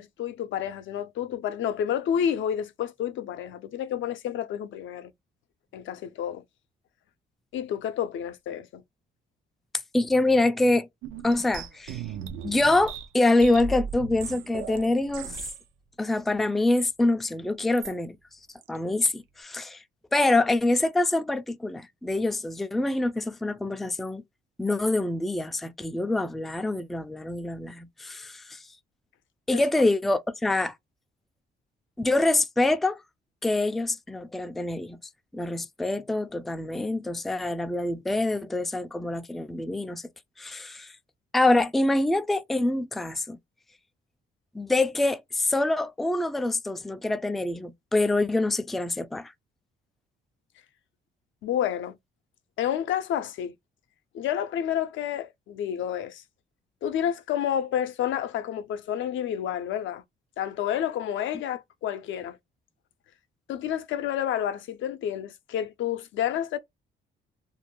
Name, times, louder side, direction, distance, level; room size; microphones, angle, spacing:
voice 1, 0.0-5.1 5.7-6.4 7.5-8.8 29.5-29.6 51.4-52.0 52.6-53.5 54.1-56.2 56.8-60.0 60.4-62.4 63.5-66.6, left 10 dB, 75° left, 0.5 m, -29 dB
voice 2, 9.9-10.9 11.2-12.0 12.4-15.4 16.0-18.2 18.7-19.8 20.1-24.2 24.6-28.6 29.5-30.8 32.0-33.0 33.4-35.0 35.3-40.1 40.4-40.9 41.3-43.4 44.5-49.3, left 2 dB, ahead, 0.3 m, -25 dB
sound 1, 11.0-15.6 16.3-16.4 17.6-17.9 18.5-18.8, right 5 dB, 90° right, 0.6 m, -37 dB
2.5 x 2.2 x 2.9 m
cardioid pair, 90°, 20 cm